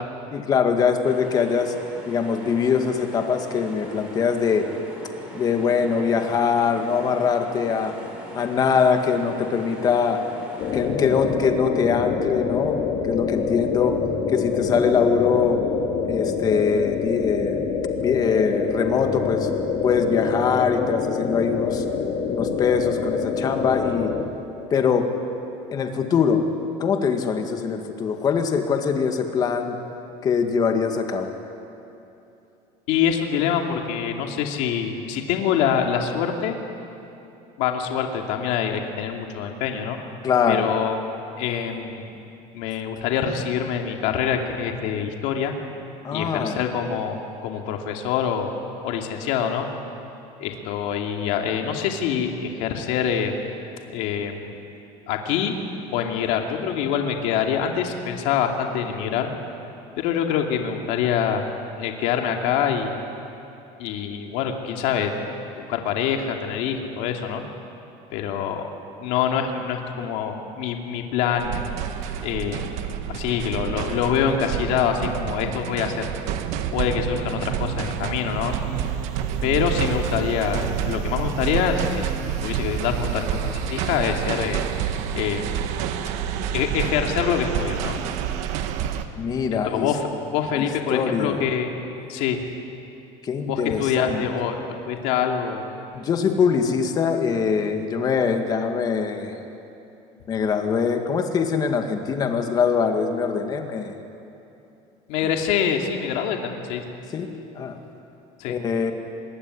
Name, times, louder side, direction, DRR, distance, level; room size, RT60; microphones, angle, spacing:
voice 1, 0.3-1.7 2.0-4.7 5.3-7.9 8.3-10.2 10.7-12.8 13.0-14.0 14.3-15.6 16.1-17.6 18.0-19.5 19.8-21.8 22.3-24.1 24.7-25.1 25.7-26.5 26.8-29.8 30.2-31.3 40.2-40.7 46.0-46.6 89.2-89.9 90.6-91.4 93.2-94.3 95.9-99.3 100.3-104.0 107.1-107.3 107.6-107.8 108.5-108.9, left 6 dB, 30° left, 5 dB, 2.1 m, -22 dB
sound 1, 1.0-10.8, equal, 10° right, 5.7 m, -41 dB
sound 2, 10.6-24.2, left 6 dB, 45° left, 2.6 m, -26 dB
voice 2, 32.9-36.6 37.6-40.0 40.5-41.0 41.4-42.1 42.5-45.5 46.1-48.5 48.8-49.7 50.4-53.3 53.9-54.6 55.1-55.5 55.9-59.3 60.0-61.4 61.8-63.0 63.8-65.1 65.5-67.4 68.1-68.7 69.0-71.7 72.2-72.8 73.1-76.1 76.7-78.6 79.4-82.1 82.4-84.6 85.1-85.5 86.5-87.9 89.6-91.7 92.1-92.4 93.5-95.7 105.1-106.8 108.4-108.6, left 8 dB, 65° left, 3 dB, 2.6 m, -25 dB
sound 3, 71.4-89.1, right 9 dB, 60° right, 1.5 m, -28 dB
24.5 x 21.5 x 9.9 m, 2.8 s
cardioid pair, 165°, 13 cm